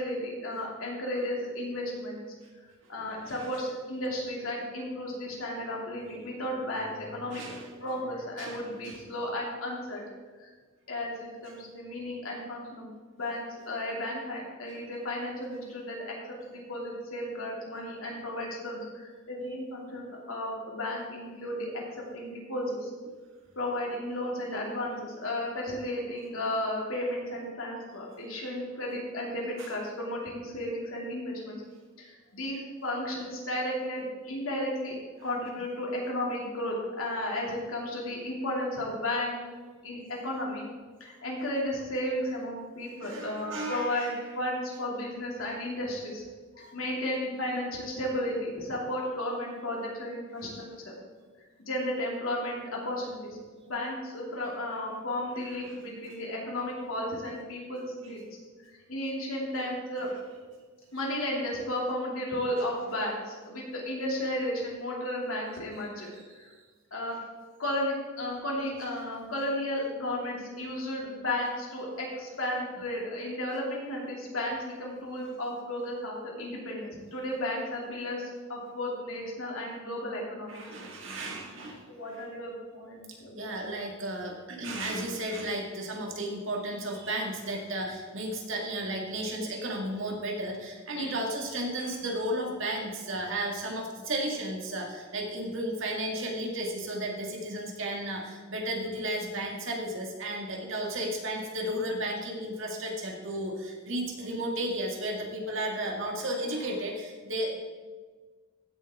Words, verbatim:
Solidarity uh, encourages investments, uh, supports industries, and improves the standard of living. Without banks, economic progress uh, would be slow and uncertain. As in terms of the meaning and function of banks, uh, a bank fi- uh, is a financial institution that accepts deposits, safeguards money, and provides loans. The main functions of bank include the accepting deposits, providing loans and advances, uh, facilitating uh, payments and transfer, issuing credit and debit cards, promoting savings and investments. These functions directly and indirectly contribute to economic growth. Uh, as it comes to the importance of banking in economy, encourages savings among people, uh, provide funds for business and industries, maintain financial stability, support government projects and infrastructure, generate employment opportunities. Banks uh, pro- uh, form the link between the economic policies and people's needs. In ancient times, uh, moneylenders performed the role of banks. With the industrialization, modern banks emerged. Uh, coloni- uh, coloni- uh, colonial governments used banks to expand trade. In developing countries, banks become tools of progress after independence. Today, banks are pillars of both national and global economies. So what are your points about Yeah, this? like uh, as you said, like the, some of the importance of banks that uh, makes the you know, like nation's economy more better, and it also strengthens the role of banks. Uh, have some of the solutions uh, like improving financial literacy so that the citizens can uh, better utilize bank services, and it also expands the rural banking infrastructure to reach remote areas where the people are uh, not so educated. They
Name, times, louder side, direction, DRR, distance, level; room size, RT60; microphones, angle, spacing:
voice 1, 0.0-2.2 2.9-10.0 10.4-10.5 10.9-12.9 13.2-22.9 23.6-31.5 32.0-39.4 39.8-40.7 41.0-46.2 46.7-50.9 51.6-53.4 53.7-58.2 58.9-60.1 60.9-66.1 66.4-66.5 66.9-67.2 67.6-80.6 81.9-83.6 90.9-91.1, left 1 dB, 80° left, -2 dB, 2.7 m, -34 dB
voice 2, 3.1-3.5 7.3-7.7 8.4-9.0 29.6-29.7 43.0-44.2 46.6-46.7 55.6-55.8 80.5-81.9 82.1-82.2 83.4-107.6, right 1 dB, 65° right, 0 dB, 2.0 m, -34 dB
15.5 x 7.2 x 3.7 m, 1.4 s
head